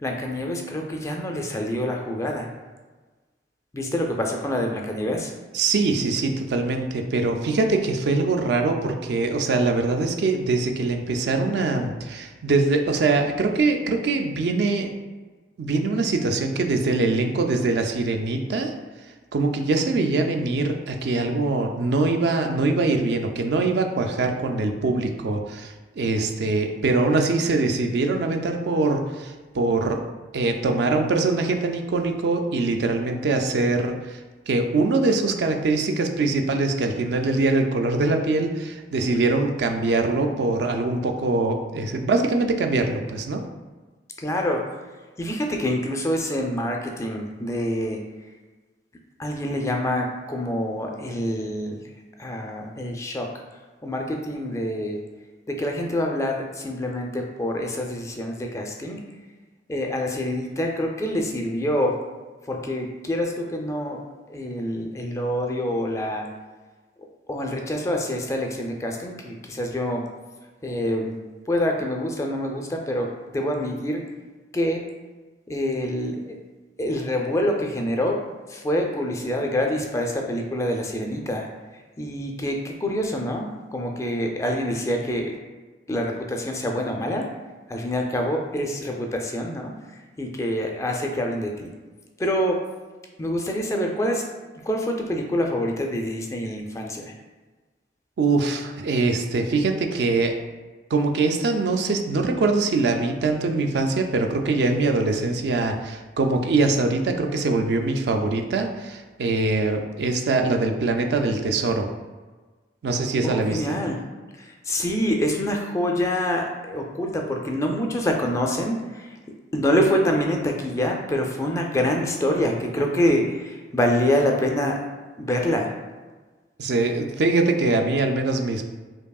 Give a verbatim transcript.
Blancanieves creo que ya no le salió la jugada. ¿Viste lo que pasó con la de Blancanieves? Sí, sí, sí, totalmente. Pero fíjate que fue algo raro porque, o sea, la verdad es que desde que le empezaron a, desde, o sea, creo que, creo que viene, viene una situación que desde el elenco, desde La Sirenita, como que ya se veía venir a que algo no iba, no iba a ir bien o que no iba a cuajar con el público. Este, pero aún así se decidieron aventar por, por eh, tomar a un personaje tan icónico y literalmente hacer que uno de sus características principales, que al final del día era el color de la piel, decidieron cambiarlo por algo un poco, es, básicamente cambiarlo, pues, ¿no? Claro. Y fíjate que incluso ese marketing de... Alguien le llama como el, ah, el shock o marketing de, de que la gente va a hablar simplemente por esas decisiones de casting. Eh, a la Sirenita creo que le sirvió, porque quieras tú que no, el, el odio o, la, o el rechazo hacia esta elección de casting, que quizás yo eh, pueda que me guste o no me gusta, pero debo admitir que el, el revuelo que generó fue publicidad gratis para esta película de La Sirenita. Y qué, qué curioso, ¿no? Como que alguien decía que la reputación sea buena o mala, al fin y al cabo es reputación, ¿no? Y que hace que hablen de ti. Pero me gustaría saber, ¿cuál es, cuál fue tu película favorita de Disney en la infancia? Uf, este, fíjate que como que esta no sé, no recuerdo si la vi tanto en mi infancia, pero creo que ya en mi adolescencia, como que, y hasta ahorita creo que se volvió mi favorita, eh, esta, la del Planeta del Tesoro. No sé si esa la Oh, viste. genial. Sí, es una joya oculta porque no muchos la conocen. No le fue tan bien en taquilla, pero fue una gran historia que creo que valía la pena verla. Se, fíjate que a mí al menos mis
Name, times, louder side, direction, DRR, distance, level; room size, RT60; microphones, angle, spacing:
voice 1, 0.0-2.5 3.7-5.3 39.1-39.2 44.2-44.7 45.2-48.0 49.2-51.8 52.2-53.3 53.8-55.0 55.5-59.0 59.7-62.0 62.5-64.0 64.3-66.3 67.3-70.0 70.6-71.1 71.5-74.0 74.5-74.9 75.5-76.4 76.8-78.2 78.5-81.5 82.0-85.4 85.9-87.3 87.7-89.7 90.2-91.7 92.2-92.7 93.2-94.2 94.7-97.1 113.2-114.0 114.4-119.1 119.5-124.8 125.2-125.7, left 1 dB, 15° left, 2 dB, 0.3 m, -26 dB
voice 2, 5.5-14.9 15.6-18.7 19.3-30.0 30.3-34.2 34.5-43.4 98.2-100.4 100.9-111.9 112.8-113.8 126.6-128.6, right 3 dB, 65° right, 4 dB, 0.4 m, -23 dB
4.7 x 2.7 x 2.3 m, 1.3 s
head